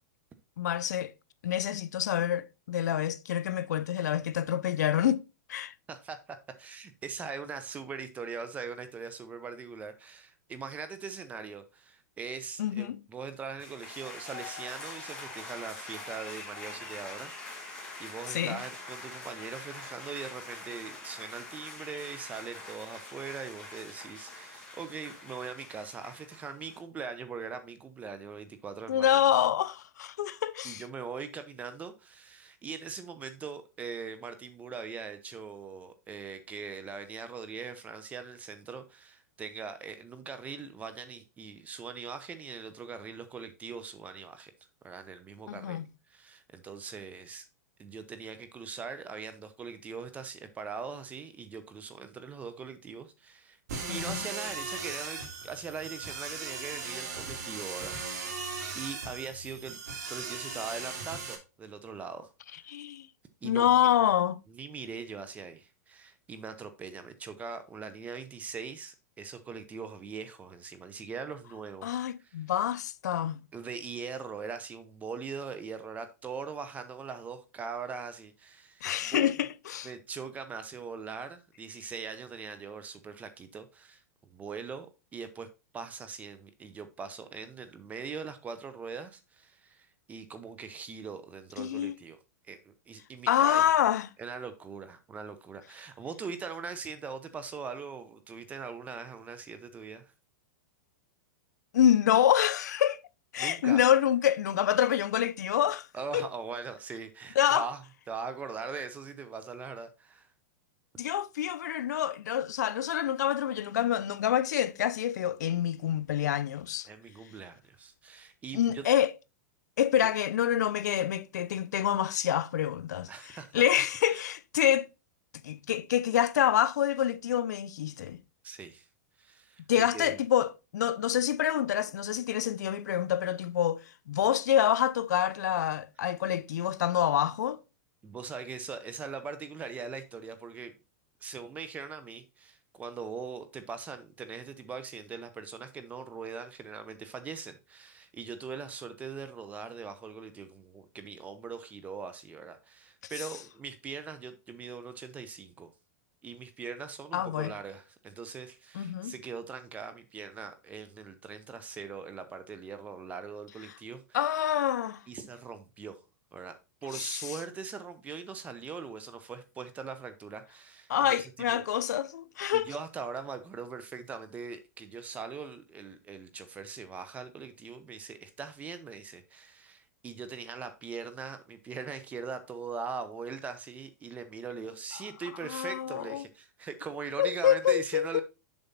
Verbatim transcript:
Marce, necesito saber de la vez, quiero que me cuentes de la vez que te atropellaron. Esa es una súper historia, o sea, es una historia súper particular. Imagínate este escenario. Es, eh, Ujú. vos entras en el colegio salesiano y se festeja la fiesta de María Auxiliadora. Y vos Sí, estás con tus compañeros festejando y de repente suena el timbre y salen todos afuera y vos te decís, ok, me voy a mi casa a festejar mi cumpleaños porque era mi cumpleaños el veinticuatro de mayo. no. Y yo me voy caminando. Y en ese momento eh, Martín Burr había hecho eh, que la avenida Rodríguez de Francia en el centro tenga, eh, en un carril vayan y, y suban y bajen y en el otro carril los colectivos suban y bajen, ¿verdad? En el mismo Ujú. carril. Entonces yo tenía que cruzar, habían dos colectivos estaci- parados así y yo cruzo entre los dos colectivos y miro hacia la derecha que era el- hacia la dirección en la que tenía que venir el colectivo, ¿verdad? Y había sido que el colectivo se estaba adelantando del otro lado. Y no, ni, No. ni miré yo hacia ahí. Y me atropella, me choca la línea veintiséis esos colectivos viejos encima, ni siquiera los nuevos. Ay, basta. De hierro, era así un bólido de hierro, era Thor bajando con las dos cabras así. ¡Bum! Me choca, me hace volar. Dieciséis años tenía yo, súper flaquito. Vuelo y después pasa así en mi- y yo paso en el medio de las cuatro ruedas y como que giro dentro del colectivo. Eh, y, y mi cabeza. Ah, Es una locura, una locura. ¿Vos tuviste algún accidente? ¿A vos te pasó algo? ¿Tuviste en alguna vez algún accidente en tu vida? no, Nunca. no, nunca, nunca me atropelló un colectivo. Ah, bueno, sí. Te No, vas, te vas a acordar de eso si te pasa, la verdad. Dios mío, pero no, no, o sea, no solo nunca me atropelló, nunca me, nunca me accidenté así de feo en mi cumpleaños. En mi cumpleaños. Y Mm, yo... eh, Espera que, no, no, no, me quedé, me- te- te- tengo demasiadas preguntas. Le, te, que, que quedaste abajo del colectivo, me dijiste. Sí, me Llegaste, quedé. tipo, no, no sé si preguntarás, no sé si tiene sentido mi pregunta, pero tipo, ¿vos llegabas a tocar la, al colectivo estando abajo? Vos sabés que eso- esa es la particularidad de la historia, porque según me dijeron a mí, cuando vos te pasan, tenés este tipo de accidentes, las personas que no ruedan generalmente fallecen. Y yo tuve la suerte de rodar debajo del colectivo, como que mi hombro giró así, ¿verdad? Pero mis piernas, yo, yo mido un ochenta y cinco y mis piernas son un Ah, poco bueno. largas. Entonces Ujú. se quedó trancada mi pierna en el tren trasero, en la parte del hierro largo del colectivo Ah, y se rompió, ¿verdad? Por suerte se rompió y no salió el hueso, no fue expuesta la fractura. ay, Entonces, me da tipo, cosas. y yo hasta ahora me acuerdo perfectamente que yo salgo, el, el, el chofer se baja del colectivo y me dice, ¿estás bien? Me dice. Y yo tenía la pierna, mi pierna izquierda toda dada vuelta así y le miro, le digo, sí, estoy perfecto, le dije, como irónicamente diciéndole.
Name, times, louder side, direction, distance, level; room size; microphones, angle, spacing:
voice 1, 0.6-1.1 1.4-5.2 5.5-5.7 12.6-13.0 18.3-18.6 28.9-30.8 45.5-45.9 53.9-54.2 62.7-63.1 63.4-64.4 71.8-73.4 78.8-79.9 91.6-92.0 93.3-94.1 101.7-103.0 103.3-105.9 106.1-106.3 107.4-107.7 111.0-116.9 118.5-119.1 119.8-124.9 125.3-128.2 129.6-137.6 153.0-153.3 157.1-157.6 158.7-159.1 164.1-165.0 166.9-167.4 170.9-172.7 185.4-186.3 187.2-188.2, left 11 dB, 85° left, 0.5 m, -27 dB
voice 2, 5.9-29.2 30.6-44.5 44.8-45.8 46.1-47.5 47.8-59.8 60.1-62.6 63.4-63.7 64.5-72.0 73.5-79.3 79.8-84.0 84.3-84.9 85.1-85.5 85.7-92.2 92.4-93.6 94.2-100.1 103.4-103.8 105.9-107.8 108.1-110.3 116.8-118.9 120.0-120.1 123.1-123.6 124.1-124.2 128.4-128.9 129.2-130.2 138.0-140.7 141.2-155.7 156.2-164.2 165.1-166.0 166.3-171.7 172.5-188.2, right 5 dB, 15° right, 0.8 m, -41 dB
sound 1, 13.6-26.8, left 3 dB, 10° left, 3.0 m, -44 dB
sound 2, 53.7-61.3, right 5 dB, 80° right, 2.6 m, -38 dB
7.1 x 5.3 x 4.1 m
supercardioid pair, 145°, 9 cm